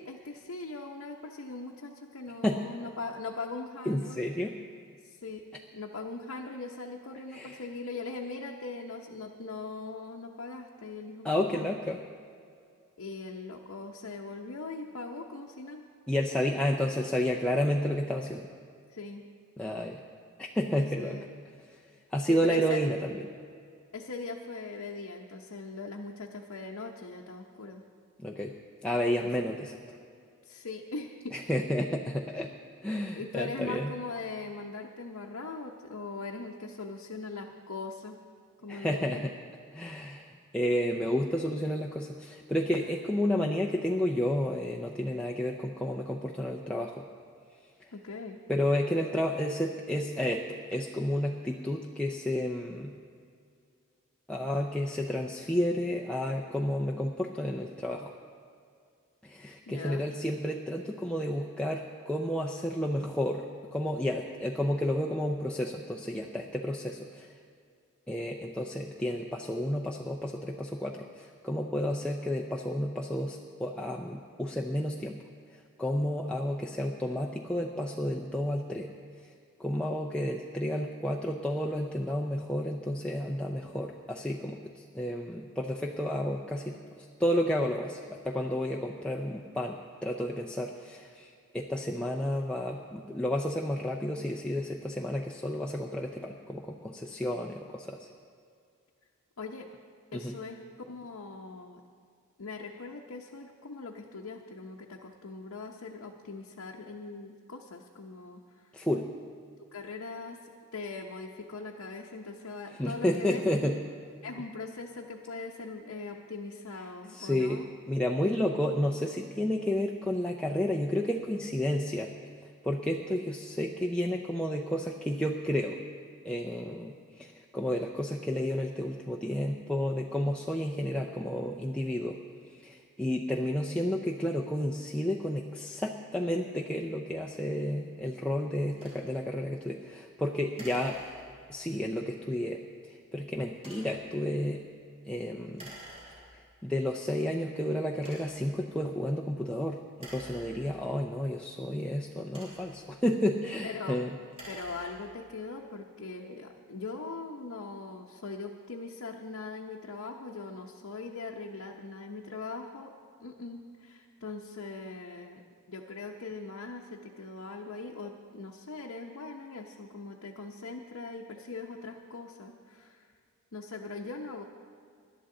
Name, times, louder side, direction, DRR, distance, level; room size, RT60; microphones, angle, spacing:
voice 1, 0.0-4.2 5.0-5.4 5.7-11.9 13.0-15.8 18.9-19.2 20.8-21.2 22.3-22.8 23.9-27.8 30.4-31.4 33.2-38.2 38.6-39.2 47.9-48.4 59.7-60.0 99.4-99.7 100.1-100.6 100.9-101.8 102.4-108.4 109.7-113.4 114.2-117.7 153.6-154.0 154.5-162.9 163.2-173.1 173.5-174.4, left 3 dB, 85° left, 0 dB, 0.8 m, -40 dB
voice 2, 3.9-4.5 7.3-7.6 11.2-12.0 16.1-18.5 19.6-20.0 20.4-21.2 22.1-23.3 28.2-28.5 28.8-29.8 31.3-32.5 32.8-33.9 38.7-39.3 39.7-47.0 48.5-53.0 54.3-58.1 59.2-67.3 68.1-75.2 75.5-78.9 79.2-79.3 79.6-98.1 100.1-100.4 108.7-109.1 112.8-113.8 117.1-122.1 122.6-125.8 126.2-132.2 132.5-141.0 141.5-142.6 142.9-144.6 145.1-145.7 146.6-154.1, left 1 dB, 5° left, -2 dB, 0.5 m, -31 dB
sound 1, 138.8-139.0 140.5-141.6 143.5-144.1 145.5-146.5 147.2-147.3 147.9-148.6 149.9-151.1 152.0-152.9 154.2-155.3, right 1 dB, 30° right, 3.4 m, -49 dB
20.5 x 11.5 x 3.8 m, 2.3 s
head